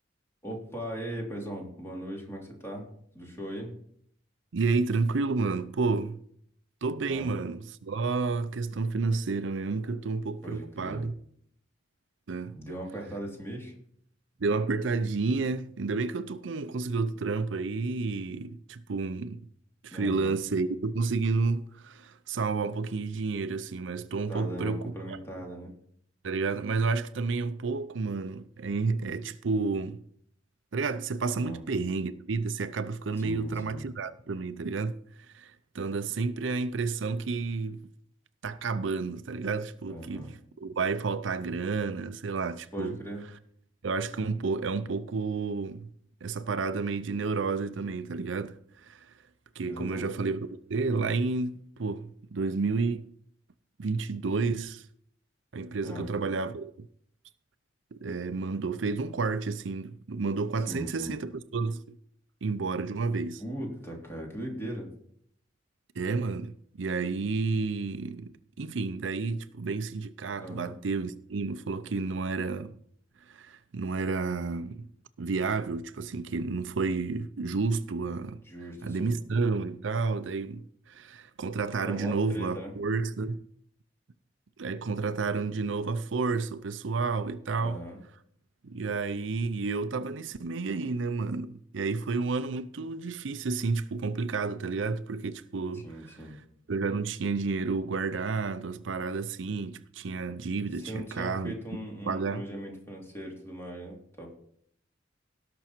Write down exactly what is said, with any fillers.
Opa, e aí, paizão? Boa noite, como é que você tá? Tudo show aí? E aí, tranquilo, mano? Pô, tô bem, Da hora. mano. Só questão financeira mesmo que eu tô um pouco Pode crer. preocupado, né? Deu uma apertada esse mês? Deu uma apertadinha. Ainda bem que eu tô com, consegui outro trampo aí, tipo um de freelance Aham. aí. Tô conseguindo salvar um pouquinho de dinheiro, assim, mas tô um Tá pouco dando uma preocupado, complementada, né? tá ligado? Mas eu acho que também um pouco, mano, é, é tipo, tá ligado? Você passa muito Ah, perrengue na vida, você acaba ficando meio sim, sim. traumatizado também, tá ligado? Então dá sempre a impressão que tá acabando, tá ligado? Tipo, que Aham. tipo, vai faltar grana, sei lá, Pode tipo, crer. eu acho que é um, po- é um pouco essa parada meio de neurose também, tá ligado? Porque como eu já falei pra Exatamente. você, lá em, pô, dois mil e vinte e dois, a empresa que eu Ah, trabalhava eh, mandou, fez um corte assim, mandou sim, quatrocentas e sessenta sim. pessoas embora de uma vez. Puta, cara, que doideira. É, mano. E aí, enfim, daí, tipo, veio o sindicato, Aham. bateu em cima, falou que não era, não era viável, tipo assim, que não foi justo a, a Justo, sim. demissão e tal. Daí contrataram Uma de mó novo a treta, né? força, aí contrataram de novo a força, o pessoal e tal. Aham. E aí, e eu tava nesse meio aí, né, mano? E aí foi um ano muito difícil, assim, tipo, complicado, tá ligado? Porque, tipo, Sim, sim. eu já não tinha dinheiro guardado, as paradas assim, tipo, tinha dívida, Você tinha não tinha carro, feito um, tinha que um pagar. planejamento financeiro e tudo mais, né? Tal.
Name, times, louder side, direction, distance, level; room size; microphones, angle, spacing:
voice 1, 0.4-2.9 3.1-3.7 7.1-7.3 10.4-11.1 12.5-13.7 19.9-20.4 24.3-25.7 31.4-31.6 33.2-33.9 39.9-40.3 42.7-43.2 49.7-50.2 55.8-56.1 60.6-61.2 63.4-64.9 70.3-70.7 78.5-79.2 81.8-82.7 87.5-88.0 95.8-96.4 100.9-104.3, equal, 15° left, 3.2 m, -39 dB
voice 2, 4.5-6.2 6.8-11.1 12.3-12.6 14.4-19.4 19.8-25.2 26.2-30.0 30.7-35.0 35.3-37.8 38.4-43.0 43.8-45.9 46.2-49.1 49.6-53.0 53.8-54.8 55.5-56.9 57.9-62.0 62.4-63.4 66.0-72.7 73.3-74.9 75.2-78.4 78.8-83.4 84.6-87.8 88.6-96.4 96.7-101.5 102.0-102.5, right 4 dB, 75° right, 0.6 m, -31 dB
18.0 x 6.1 x 4.4 m
head